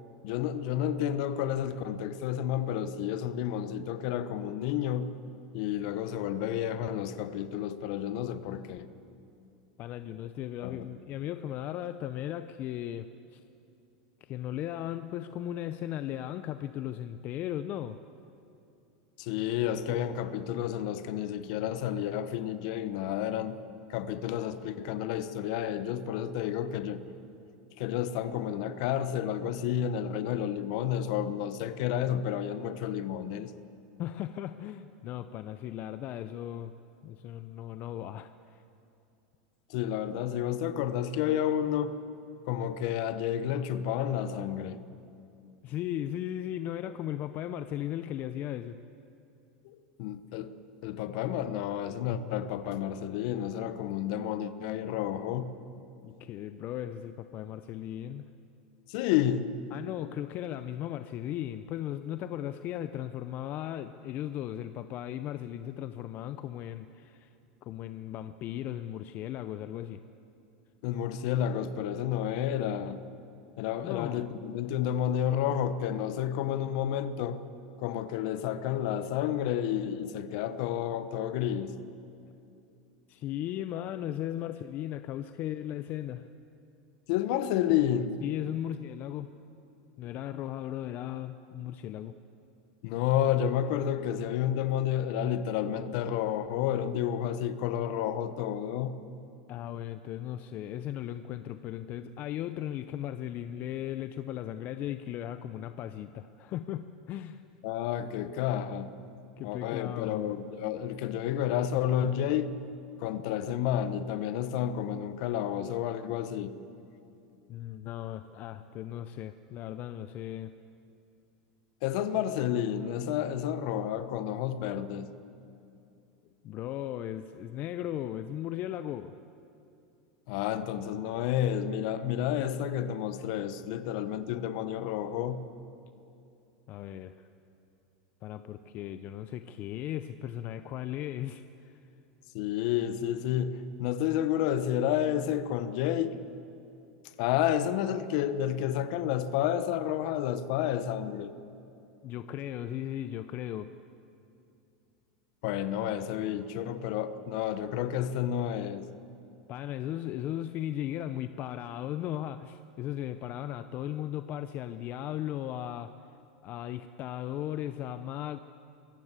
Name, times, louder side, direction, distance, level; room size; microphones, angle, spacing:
voice 1, 0.2-5.1 5.5-8.9 10.6-10.9 19.2-23.6 23.9-27.0 27.8-33.5 39.7-42.0 42.4-44.8 49.6-50.5 50.8-55.5 58.9-59.5 70.8-73.0 73.6-77.4 77.8-81.8 87.1-88.2 92.8-98.9 107.6-108.9 109.4-112.5 113.0-116.6 121.8-125.1 130.3-135.4 142.3-146.2 147.2-151.3 155.4-158.9, left 10 dB, 65° left, 1.2 m, -30 dB
voice 2, 9.8-13.4 14.2-18.0 34.0-36.7 37.0-38.6 45.6-48.8 56.0-58.2 59.7-67.3 67.6-70.0 73.8-74.2 83.1-86.3 88.2-89.3 90.0-92.2 99.5-107.4 109.4-110.3 117.5-120.6 126.4-129.1 136.7-137.3 138.2-141.8 152.0-153.7 159.5-165.9 166.4-168.4, left 12 dB, 45° left, 0.7 m, -37 dB
24.0 x 15.0 x 8.3 m
hypercardioid pair, 105°, 4 cm